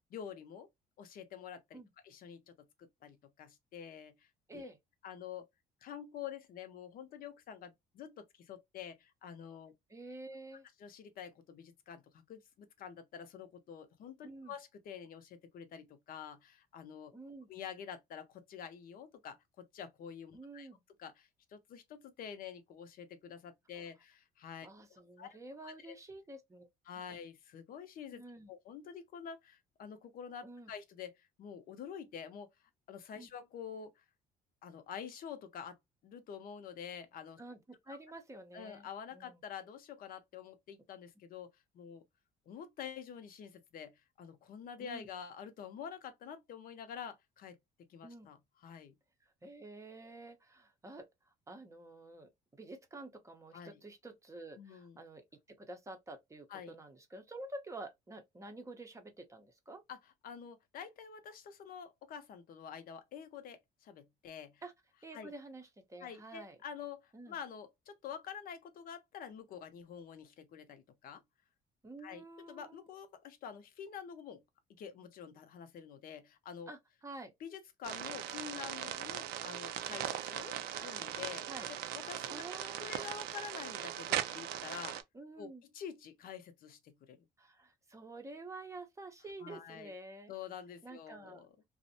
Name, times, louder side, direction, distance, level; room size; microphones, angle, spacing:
voice 1, 0.1-0.7 1.0-4.3 4.5-4.7 5.0-5.5 5.8-9.7 10.8-17.1 17.5-20.7 21.0-24.7 25.2-25.4 25.6-26.0 26.9-28.2 28.5-32.5 32.9-34.0 34.6-35.8 36.0-37.4 37.9-38.0 38.5-42.0 42.5-47.6 47.9-48.9 53.5-53.8 54.6-55.0 56.5-56.8 59.9-64.6 65.1-65.3 66.0-71.2 72.0-74.4 74.8-76.7 77.4-82.4 82.8-85.0 85.4-87.3 89.4-89.9 90.3-91.5, left 7 dB, 60° left, 0.6 m, -48 dB
voice 2, 9.9-10.7 14.2-14.5 17.1-17.5 20.3-20.8 24.6-26.7 28.1-28.5 30.4-30.7 33.2-33.3 37.4-39.4 44.8-45.1 48.0-48.3 49.4-59.8 64.6-64.7 65.0-66.6 67.1-67.4 71.8-72.9 76.7-77.3 81.5-81.7 82.3-83.0 85.1-85.6 87.4-90.3 90.8-91.5, right 2 dB, 15° right, 0.6 m, -49 dB
sound 1, 77.8-85.0, right 11 dB, 70° right, 0.4 m, -39 dB
2.5 x 2.1 x 2.7 m
cardioid pair, 110°, 17 cm